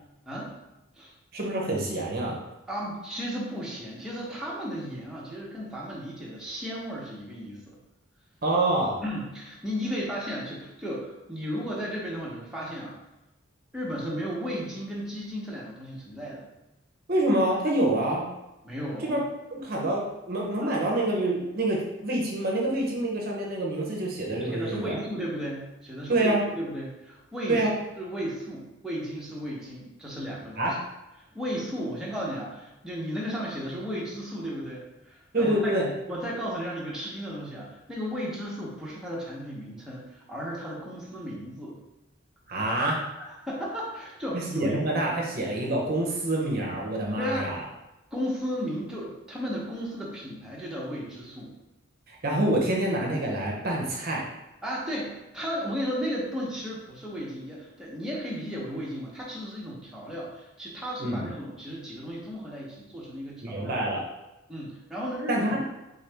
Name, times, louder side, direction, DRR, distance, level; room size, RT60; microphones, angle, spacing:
voice 1, 1.3-2.4 8.4-9.0 17.1-18.2 19.0-19.2 19.5-25.0 26.1-26.4 27.5-27.7 30.5-30.8 35.3-35.9 42.5-43.1 44.6-47.6 52.1-54.2 61.0-61.3 63.4-64.0 65.3-65.6, right 1 dB, 45° right, -2 dB, 0.7 m, -26 dB
voice 2, 2.7-7.7 9.0-13.0 13.7-16.5 18.6-19.2 20.6-20.7 24.4-27.7 28.0-30.7 31.3-35.8 36.1-41.8 43.2-44.8 47.2-47.5 48.1-51.5 54.6-63.8 64.5-65.6, equal, 5° right, -5 dB, 0.9 m, -34 dB
4.1 x 3.7 x 3.4 m, 0.98 s
head